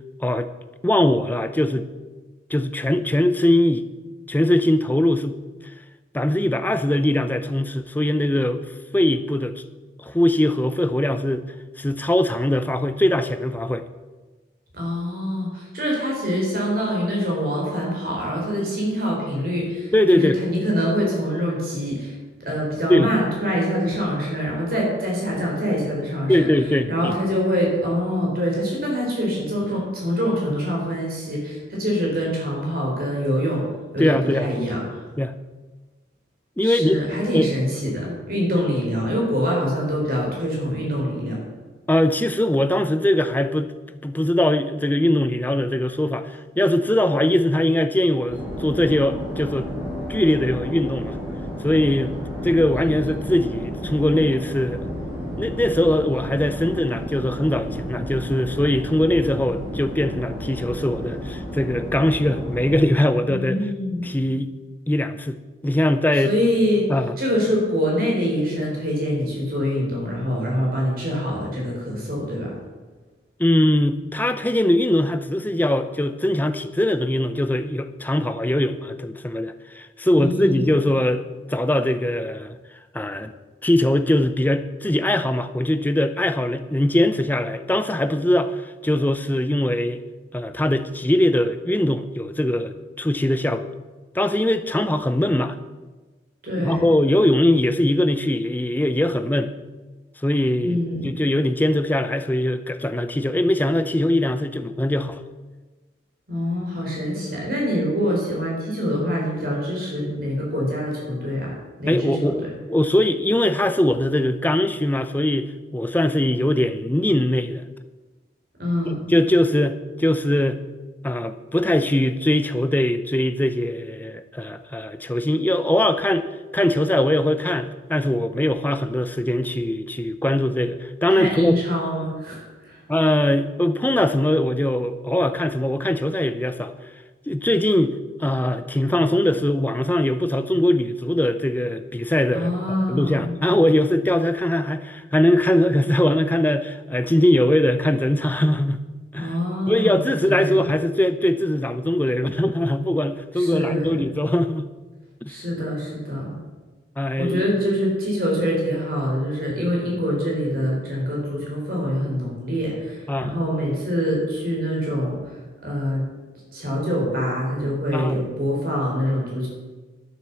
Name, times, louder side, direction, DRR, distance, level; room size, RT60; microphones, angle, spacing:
voice 1, 0.8-1.9 2.5-3.8 4.3-5.4 6.1-8.6 8.9-9.6 10.0-11.5 11.8-13.8 19.9-20.4 22.9-23.1 26.3-27.2 34.0-34.7 35.2-35.3 36.6-37.0 37.3-37.5 38.5-38.6 41.9-43.7 44.0-49.7 50.1-51.2 51.6-52.2 52.4-54.8 55.4-63.6 64.0-64.5 64.9-66.3 66.9-67.1 73.4-82.6 82.9-83.3 83.6-90.0 90.3-93.7 94.1-95.6 96.6-99.5 100.2-105.2 111.9-117.6 118.8-120.6 121.0-126.3 126.5-131.6 132.9-136.7 137.3-148.9 149.1-149.3 149.7-154.7 155.2-155.4 157.0-157.4 159.6-159.7 163.1-163.3 167.9-168.2, left 1 dB, 10° left, 10 dB, 0.5 m, -21 dB
voice 2, 14.7-26.5 26.9-33.6 33.9-35.1 36.6-41.4 63.2-64.2 66.2-72.5 80.1-80.8 96.4-96.9 100.6-101.1 106.3-111.5 111.8-112.5 118.6-119.1 131.1-132.8 142.3-143.4 149.2-150.7 153.4-154.1 155.3-156.3 157.2-166.1 166.5-169.5, equal, 55° right, -2 dB, 4.4 m, -25 dB
sound 1, 48.3-62.8, equal, 10° right, 4.3 m, -32 dB
9.6 x 7.6 x 7.0 m, 1.3 s
head